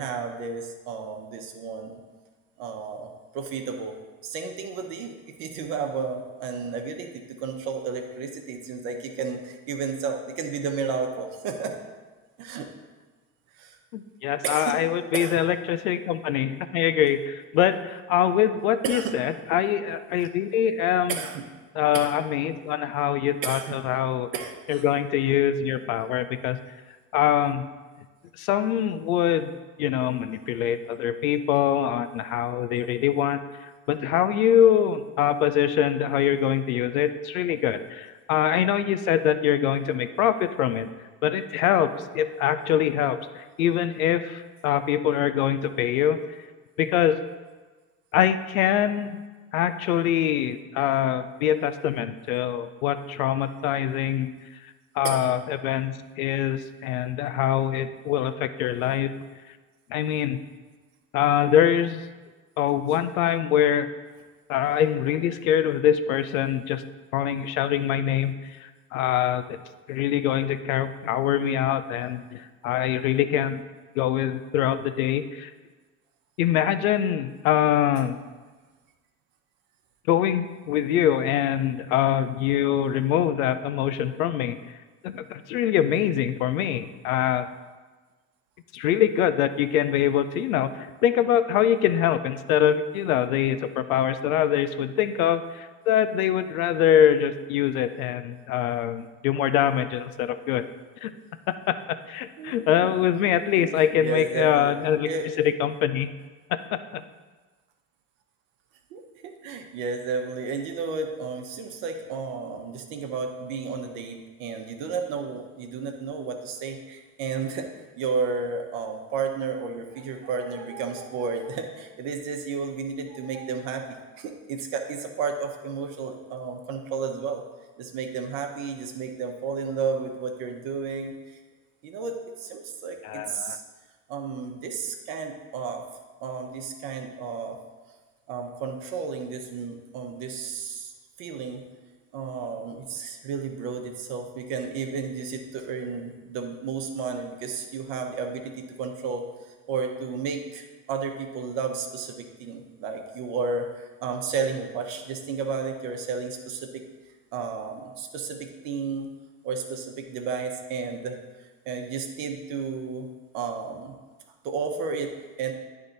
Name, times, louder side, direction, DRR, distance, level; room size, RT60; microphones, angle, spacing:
voice 1, 0.0-2.0 2.6-11.9 12.4-12.7 13.6-13.8 14.4-14.8 15.1-15.4 18.8-19.3 21.1-21.5 21.9-22.1 23.4-23.8 24.3-24.8 55.0-55.3 102.4-102.6 103.4-104.8 105.0-105.3 108.9-123.9 124.2-127.4 127.8-131.4 131.8-133.6 134.1-135.9 136.2-137.6 138.3-140.9 141.2-141.7 142.1-149.3 149.7-156.9 157.3-159.1 159.4-163.1 163.3-163.9 164.4-165.5, right 5 dB, 65° right, 4 dB, 1.0 m, -32 dB
voice 2, 13.9-21.2 21.8-24.3 24.7-26.6 27.1-27.7 28.4-29.5 29.8-40.9 41.2-46.2 46.8-47.2 48.1-49.2 49.5-54.3 55.0-59.1 59.9-60.4 61.1-62.0 62.6-63.9 64.5-66.8 67.1-69.6 69.9-73.6 74.0-75.5 76.4-78.2 80.1-84.7 85.0-87.5 88.7-100.6 101.0-101.1 101.7-101.8 102.1-105.1 105.4-106.1 106.7-107.0 133.0-133.6, left 10 dB, 80° left, 12 dB, 0.5 m, -24 dB
10.0 x 3.5 x 3.9 m, 1.3 s
hypercardioid pair, 70°, 41 cm